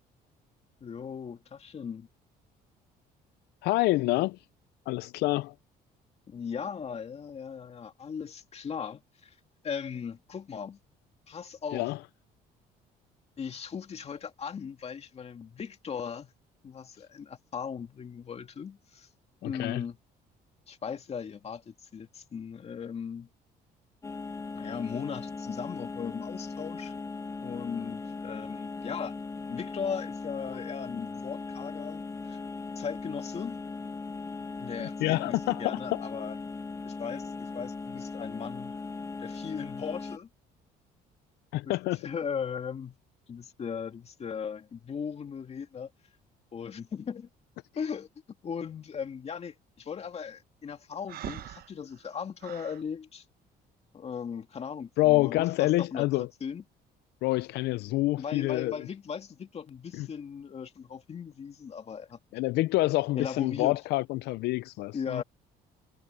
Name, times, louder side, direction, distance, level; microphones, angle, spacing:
voice 1, 0.8-2.1 6.3-9.4 9.6-10.8 11.3-11.9 13.4-16.3 16.6-19.1 19.4-20.0 20.7-23.3 24.6-26.9 27.4-29.1 29.5-32.4 32.8-33.6 34.6-36.4 36.8-38.8 39.2-40.3 41.7-41.8 42.0-43.0 43.3-45.9 46.5-47.3 47.8-48.1 48.4-53.2 53.9-56.6 58.2-62.2 63.1-63.8 64.9-65.2, left 6 dB, 40° left, 2.3 m, -38 dB
voice 2, 3.6-4.4 4.9-5.5 11.7-12.0 19.4-19.8 34.8-36.0 41.5-42.1 55.0-56.3 57.2-58.9 59.9-60.1 62.3-65.2, left 19 dB, 75° left, 0.4 m, -27 dB
sound 1, 24.0-40.2, left 4 dB, 15° left, 0.6 m, -38 dB
Breathing, 51.1-52.8, right 12 dB, 65° right, 1.1 m, -42 dB
cardioid pair, 110°, 17 cm